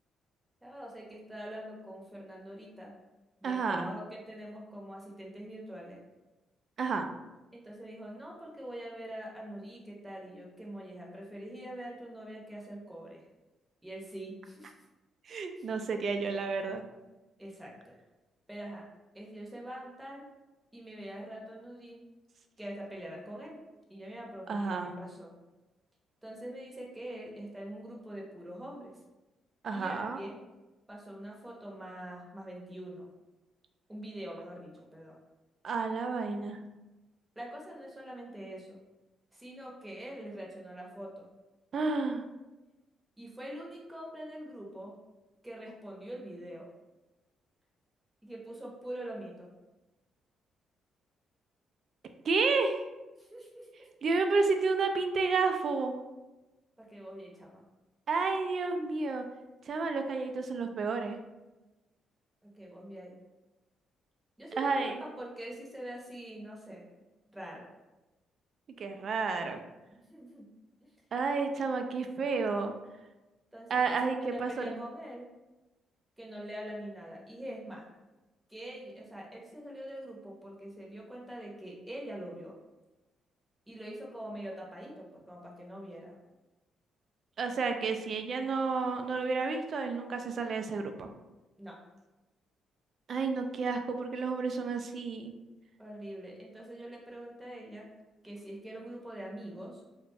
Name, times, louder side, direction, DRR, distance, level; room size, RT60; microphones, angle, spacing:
voice 1, 0.6-2.9 3.4-6.0 7.5-13.2 13.8-14.7 15.6-15.7 17.4-17.9 18.5-18.9 19.1-20.3 20.7-22.0 22.6-23.6 23.9-25.3 26.2-28.9 29.7-30.4 30.9-33.1 33.9-35.2 37.4-38.8 39.3-41.2 43.2-44.9 45.4-46.7 48.2-49.5 53.2-53.9 56.9-57.6 62.5-63.2 64.4-66.9 67.3-67.6 69.9-70.5 73.5-75.3 76.2-77.9 78.5-82.5 83.7-86.2 91.6-91.8 95.8-97.9 98.2-99.8, right 1 dB, 10° right, -3 dB, 0.7 m, -44 dB
voice 2, 3.4-3.9 6.8-7.1 15.3-16.8 24.5-25.0 29.6-30.2 35.6-36.6 41.7-42.3 52.2-52.8 54.0-56.0 58.1-59.3 59.7-61.2 64.6-65.0 68.8-69.6 71.1-72.7 73.7-74.8 87.4-91.1 93.1-95.3, right 4 dB, 55° right, 6 dB, 0.3 m, -31 dB
2.4 x 2.1 x 3.2 m, 1.1 s
cardioid pair, 90°, 0 cm